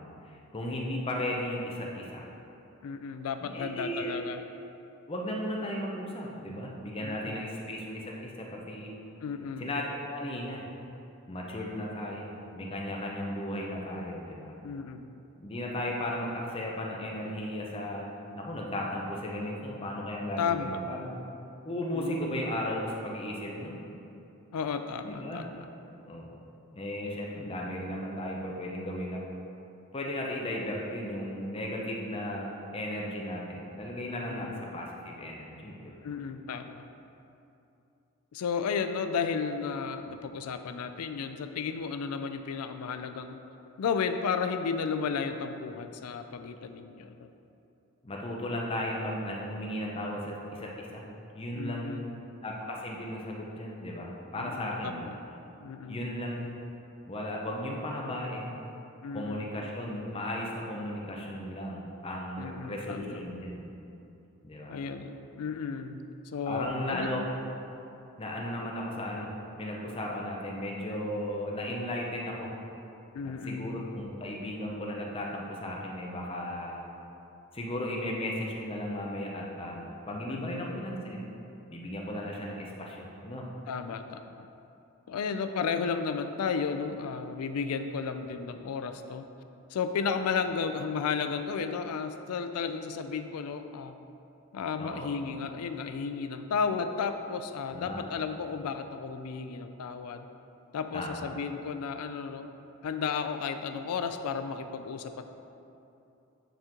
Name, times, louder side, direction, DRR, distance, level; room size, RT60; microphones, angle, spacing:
voice 1, 0.0-2.3 3.4-4.1 5.1-8.9 9.6-9.8 10.1-10.6 11.3-14.5 15.4-18.1 18.3-21.2 21.6-23.8 25.0-25.5 26.1-26.3 26.7-29.2 29.9-36.0 48.0-51.0 51.3-52.1 52.4-55.0 55.9-56.6 57.1-58.6 59.1-63.6 64.4-64.8 66.4-67.2 68.2-69.3 69.6-72.5 73.2-76.8 77.5-81.3 81.7-83.4 94.8-95.2 97.7-98.0 100.9-101.3, left 1 dB, 25° left, -2 dB, 0.6 m, -35 dB
voice 2, 2.8-4.4 7.0-7.5 9.2-9.7 14.6-15.1 20.4-20.8 21.9-22.4 24.5-25.7 34.3-34.7 36.0-36.8 38.3-43.4 43.8-47.3 51.5-52.2 54.4-55.2 55.6-56.1 59.0-59.5 62.4-63.2 64.7-67.3 73.1-73.9 80.3-80.8 83.7-84.5 85.1-89.3 89.7-93.9 94.5-100.3 100.7-102.5 102.8-105.3, left 5 dB, 85° left, 8 dB, 0.4 m, -33 dB
9.0 x 3.6 x 3.0 m, 2.8 s
head